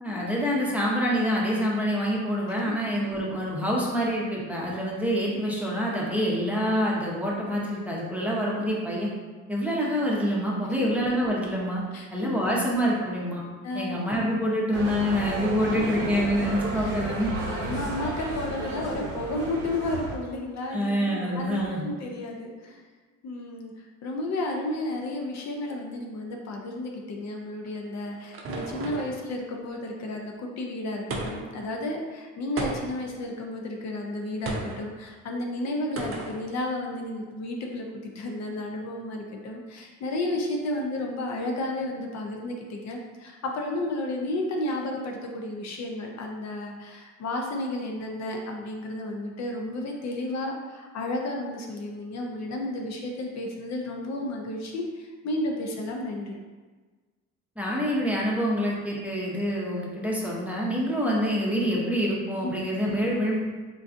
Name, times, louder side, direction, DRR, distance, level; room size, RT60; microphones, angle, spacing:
voice 1, 0.0-9.1 9.5-11.8 12.1-13.4 13.7-17.3 20.7-21.8 57.6-63.4, equal, 5° right, -5 dB, 0.7 m, -26 dB
voice 2, 11.9-12.3 13.6-14.0 17.4-22.8 23.2-23.7 24.0-56.4 62.4-62.5, left 1 dB, 60° left, 1 dB, 0.5 m, -32 dB
sound 1, 14.7-20.2, right 2 dB, 85° right, 0.8 m, -33 dB
sound 2, 27.7-29.2 31.1-31.6 32.6-33.1 34.5-34.8 36.0-36.4, right 3 dB, 45° right, 0.6 m, -34 dB
3.8 x 2.3 x 2.5 m, 1.4 s
cardioid pair, 90°, 30 cm